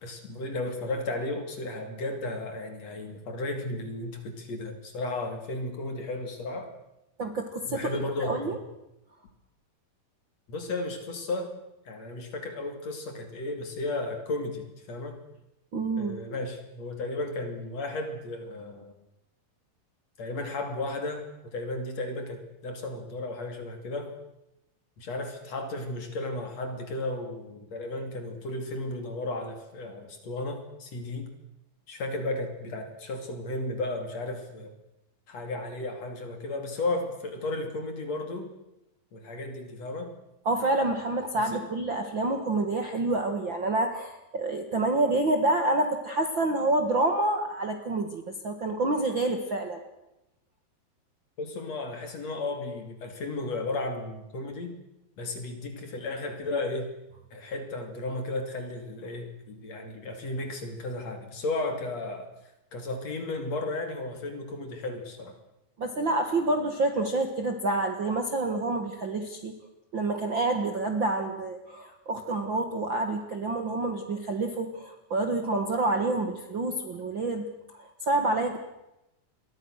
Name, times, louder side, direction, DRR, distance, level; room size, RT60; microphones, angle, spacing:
voice 1, 0.0-6.7 7.6-8.6 10.5-11.5 11.9-15.2 16.0-18.9 20.2-24.1 25.0-31.3 31.9-34.7 35.3-38.5 39.1-40.1 41.3-41.6 51.4-54.8 55.2-56.9 57.3-62.3 62.7-65.4, left 2 dB, 45° left, 5 dB, 3.7 m, -34 dB
voice 2, 7.2-8.6 15.7-16.2 40.5-49.8 65.8-69.5 69.9-77.5 77.8-78.6, right 2 dB, 40° right, 5 dB, 1.9 m, -28 dB
28.5 x 22.5 x 6.5 m, 0.90 s
omnidirectional pair, 4.4 m